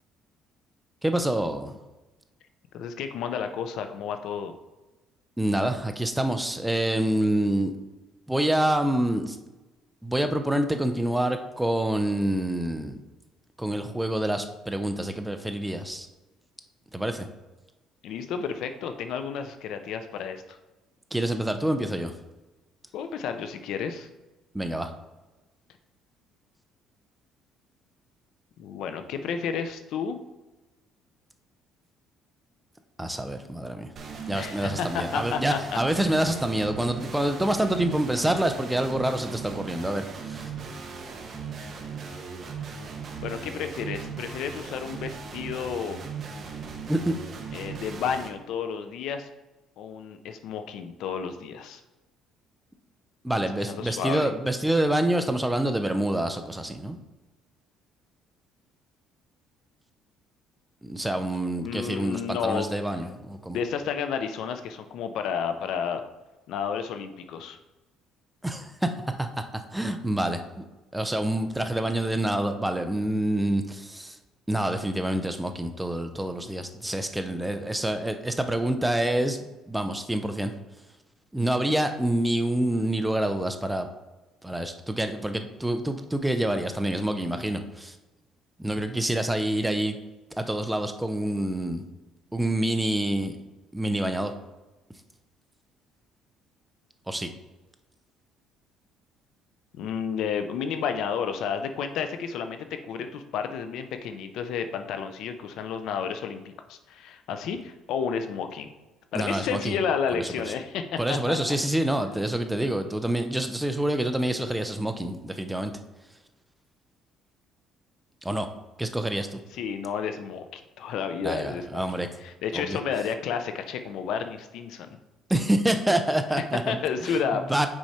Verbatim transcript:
¿Qué pasó? Entonces, ¿qué? ¿Cómo anda la cosa? ¿Cómo va todo? Nada, aquí estamos. Em, voy a, mm, voy a proponerte continuar con, con el juego de las preguntas de qué preferirías. ¿Te parece? Listo, perfecto. Tengo algunas creativas para esto. ¿Quieres empezar tú o empiezo yo? Puedo empezar yo si quieres. Venga, va. Bueno, ¿qué prefieres tú? A saber, madre mía. Ya me das hasta miedo. A ver, ya, a veces me das hasta miedo. Cuando, cuando tomas tanto tiempo en pensarla es porque algo raro se te está ocurriendo. A ver. Bueno, ¿qué prefieres? ¿Prefieres usar un vestido eh, de baño todos los días o un smoking todos los días? Vale, ves- Descanso vestido, suave. vestido de baño, estamos hablando de bermudas o cosas así, ¿no? O sea, un, quiero decir, unos Mm, pantalones de no. baño. ¿O De cómo? estas tan arizonas que son como para, para nadadores olímpicos. Vale. O sea, un traje de baño de nada. Vale. Mm, no, definitivamente smoking todo, todos los días. O sea, es que eh, esa- eh, esta pregunta es, vamos, cien por ciento. No habría ni un ni lugar a dudas para, para eso. ¿Tú qué, porque tú, tú, tú qué llevarías también smoking, imagino? No creo que quisieras ahí, ir ahí a todos lados con un, un mini, mini bañador. ¿O sí? Mm, de un mini bañador, o sea, haz de cuenta ese que solamente te cubre tus partes, es bien pequeñito ese pantaloncillo que usan los nadadores olímpicos. ¿Así? O un smoking. Para No, mí es no, sencilla la, smoking. la Por eso, por lección, eso. Por eso, ¿eh? por eso. Sí, sí, sí, no. Eso que te digo. Tú también, yo estoy seguro de que tú también escogerías smoking, definitivamente. ¿O no? ¿Qué escogerías tú? Sí, no, el smoking, toda la vida Ay, el ay, smoking. hombre, De hecho, esto obvio. me daría clase, caché, como Barney Stinson. Suit up. Back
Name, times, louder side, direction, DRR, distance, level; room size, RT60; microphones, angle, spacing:
voice 1, 1.0-1.7 5.4-7.7 8.3-9.4 10.0-13.0 13.6-16.1 16.9-17.3 21.1-22.1 24.5-24.9 33.0-33.9 34.3-40.5 46.9-47.1 53.2-57.0 60.8-63.6 68.4-68.9 69.2-69.3 69.7-70.4 70.9-74.2 74.5-79.4 79.7-80.5 81.3-83.9 84.4-88.0 88.6-90.0 90.4-91.8 92.3-93.3 93.7-94.3 97.1-97.3 109.1-109.8 110.2-110.3 111.0-115.7 118.2-118.5 118.8-119.4 121.2-122.1 122.5-122.8 125.3-126.8 127.5-127.7, right 1 dB, 5° right, 7 dB, 0.6 m, -27 dB
voice 2, 2.7-4.5 18.0-20.6 22.9-24.1 28.6-30.2 34.3-35.8 36.0-36.3 43.2-46.0 47.5-49.3 49.8-51.8 53.3-54.3 61.6-62.7 63.5-66.0 66.5-67.6 99.7-106.4 106.7-108.7 109.1-111.4 112.0-112.1 119.5-124.9 126.7-127.4, left 7 dB, 70° left, 8 dB, 0.6 m, -31 dB
sound 1, 34.0-48.3, right 5 dB, 40° right, 1.1 m, -38 dB
6.2 x 4.8 x 4.3 m, 1.1 s
cardioid pair, 130°, 0 cm